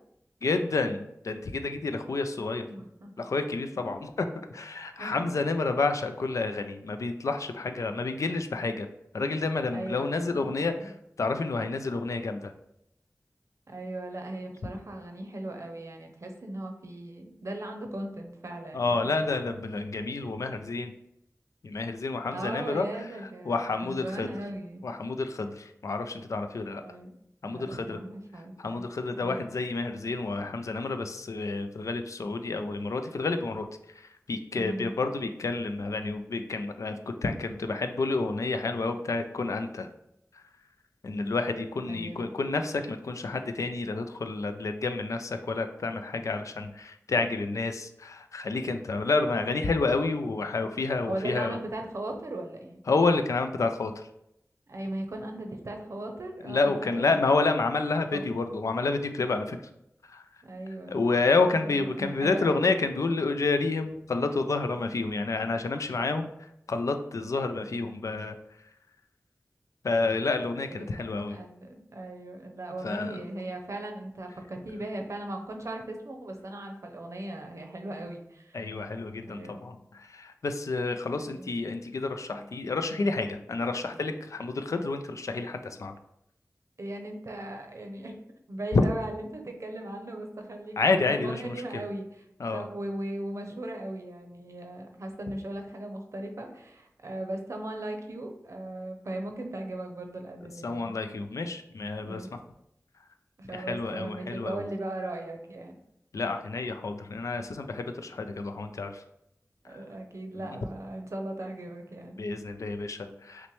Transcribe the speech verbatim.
جدا. ده انت كده جيتي لاخويا الصغير، لاخويا الكبير طبعا. حمزه نمره بعشق كل اغانيه، ما بيطلعش بحاجه، ما بيجنش بحاجه. الراجل ده لما لو ايوه نزل اغنيه تعرفي انه هينزل اغنيه جامده. ايوه، لا هي بصراحة اغانيه حلوة قوي، يعني تحس ان هو في ده اللي عنده كونتنت فعلا اه يعني. لا ده ده جميل. وماهر زين، ماهر زين وحمزه اه نمره يا ده ك- وحمود من زمان الخضر. قوي. وحمود الخضر ما اعرفش انت تعرفيه ولا لا. اه حمود لا الخضر، بصراحة مش حمود عارفة. الخضر ده واحد زي ماهر زين وحمزه نمره، بس في الغالب سعودي او اماراتي، في الغالب اماراتي. بيك بي امم برضه بيتكلم اغاني، وكان كنت كنت بحب له اغنيه حلوه قوي بتاعت كن انت. ان الواحد يكون يكون ايوه يكون نفسك، ما تكونش حد تاني، لا تدخل لا لا تجمل نفسك ولا تعمل حاجه علشان تعجب الناس. خليك انت. لا اغانيه حلوه قوي وح- وفيها هو ده اللي عمل وفيها بتاعة خواطر ولا ايه؟ هو اللي كان عامل بتاعت خاطر. اي ما يكون انت دي بتاعة خواطر، لا اه وكان لا ما هو لا ما عمل لها فيديو برضه، هو عمل لها فيديو كليب على فكره. ايوه وهو كان بي... كان كان في بدايه حلو الاغنيه قوي. كان بيقول لاجاريهم قلدت الظهر ما فيهم، يعني انا عشان امشي معاهم قلدت الظهر ما فيهم ب... فلا الاغنيه كانت حلوه قوي. بتقلد، ايوه لا ف والله. هي فعلا انت فكرتني بيها، هي فعلا ما كنتش عارف اسمه، بس انا عارفه الاغنيه هي حلوه قوي. ايوه حلوه جدا هي طبعا. بس آه، خلاص انت انت كده رشحتي رشحي لي حاجه. انا رشحت لك حمود الخضر، وانت رشحي لي حد اسمع له. يعني انت يعني بعيد قوي عن اللي انت تتكلم عنه، بس خليك عادي عادي طالما مش هي قديمه مشكله. قوي. طب اه و- و- ومشهوره قوي يعني، آه، حاسه ان مش هقولك حاجه مختلفه. آه، بس someone like you، آه، فهي ممكن تعجبك برضو الاغاني someone يعني. like you مش ما مم. بسمع. خلاص حلوه تمام قوي ماشي، حلوه قوي. بقول لي بقى رايك يعني. لا عينيا حاضر، انا اساسا بحب ترشيحات كده ضحى وانت عارف. اكيد، لا فان شاء الله تعجبك يعني. باذن الله يا باشا.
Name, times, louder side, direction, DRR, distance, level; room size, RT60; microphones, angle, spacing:
voice 1, 0.4-2.7 3.2-8.9 9.1-10.9 11.2-12.5 18.7-20.9 21.6-22.9 23.5-24.3 24.8-26.8 27.4-28.0 28.6-33.7 34.3-39.9 41.0-51.6 52.9-54.0 56.4-59.6 60.1-60.2 60.9-66.3 66.7-68.4 69.8-71.4 72.8-73.2 78.5-85.9 88.7-88.8 90.8-91.8 92.4-92.6 100.6-102.2 103.5-104.7 106.1-109.0 112.2-113.5, left 3 dB, 80° left, 7 dB, 0.4 m, -29 dB
voice 2, 2.6-3.1 3.8-3.9 5.0-5.2 9.7-10.9 13.7-19.1 22.3-24.8 26.8-27.1 27.4-28.8 29.2-29.4 34.5-34.9 41.9-42.4 51.1-52.8 54.7-57.2 58.1-58.3 60.4-61.0 61.6-62.7 70.7-70.9 71.3-78.7 79.2-79.6 81.1-81.6 86.8-92.2 92.5-100.9 102.0-102.4 103.4-105.8 109.6-112.2, right 1 dB, 65° right, 3 dB, 0.7 m, -38 dB
5.7 x 2.1 x 3.0 m, 0.80 s
wide cardioid pair, 65°, 5 cm